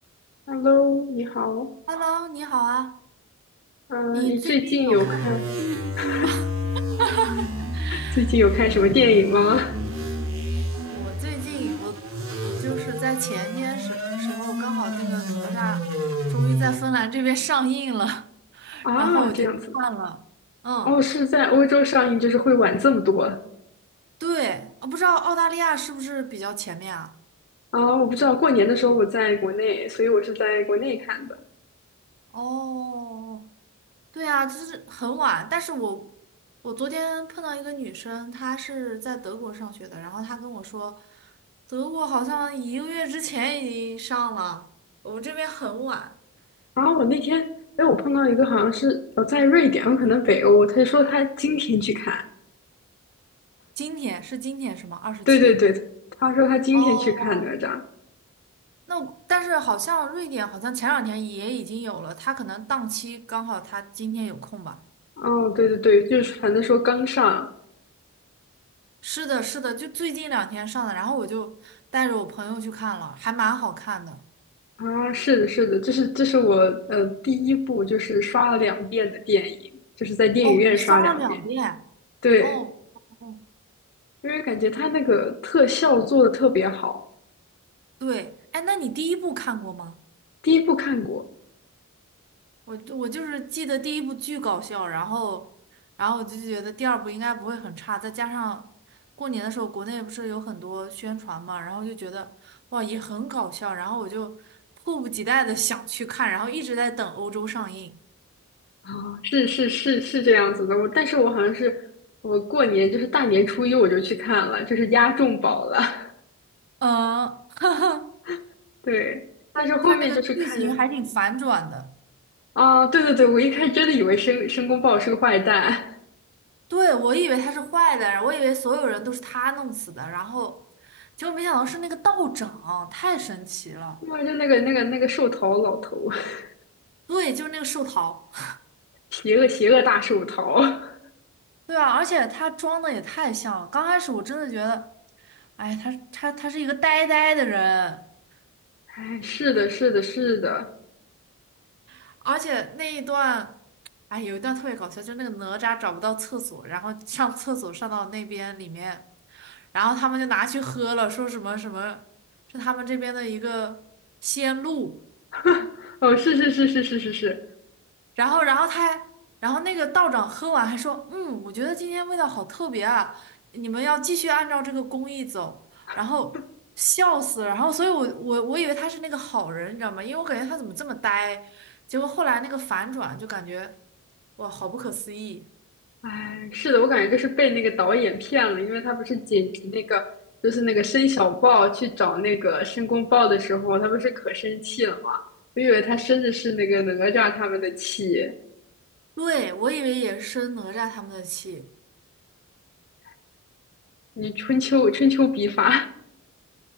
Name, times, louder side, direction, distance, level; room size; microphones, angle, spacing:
voice 1, 0.5-1.7 3.9-5.5 6.0-6.3 7.9-9.8 18.8-19.6 20.9-23.4 27.7-31.4 46.8-47.5 47.8-52.3 55.3-55.9 56.2-57.8 65.2-67.5 74.8-79.6 80.0-81.1 82.2-82.6 84.2-87.0 90.4-91.2 108.8-111.8 112.2-116.1 118.9-119.2 119.6-120.8 122.6-125.9 134.0-136.5 139.1-141.0 148.9-150.7 165.3-167.4 175.9-176.0 186.0-190.1 190.4-195.2 195.6-198.3 204.2-205.9, left 4 dB, 50° left, 0.4 m, -20 dB
voice 2, 1.9-3.0 4.1-5.4 6.2-6.5 7.0-8.2 10.9-12.0 12.6-15.9 16.3-19.5 19.7-20.2 20.6-21.0 24.2-27.1 32.3-33.5 34.1-36.1 36.6-41.0 41.7-44.7 45.0-46.1 53.8-55.5 56.7-57.5 58.9-64.8 69.0-74.2 80.4-81.8 82.4-82.7 83.2-83.4 88.0-90.0 92.7-95.5 96.0-98.7 99.2-104.4 104.9-108.0 116.8-118.1 119.5-121.9 126.7-130.6 130.9-134.0 137.1-138.6 141.7-144.9 145.3-148.0 151.9-153.5 154.1-159.0 159.3-162.0 162.5-163.8 164.2-165.0 168.2-169.1 169.4-176.4 176.8-183.7 184.4-185.5 199.2-201.7, right 7 dB, 50° right, 0.4 m, -26 dB
sound 1, 4.9-16.8, equal, 70° right, 1.4 m, -28 dB
10.0 x 9.0 x 4.6 m
head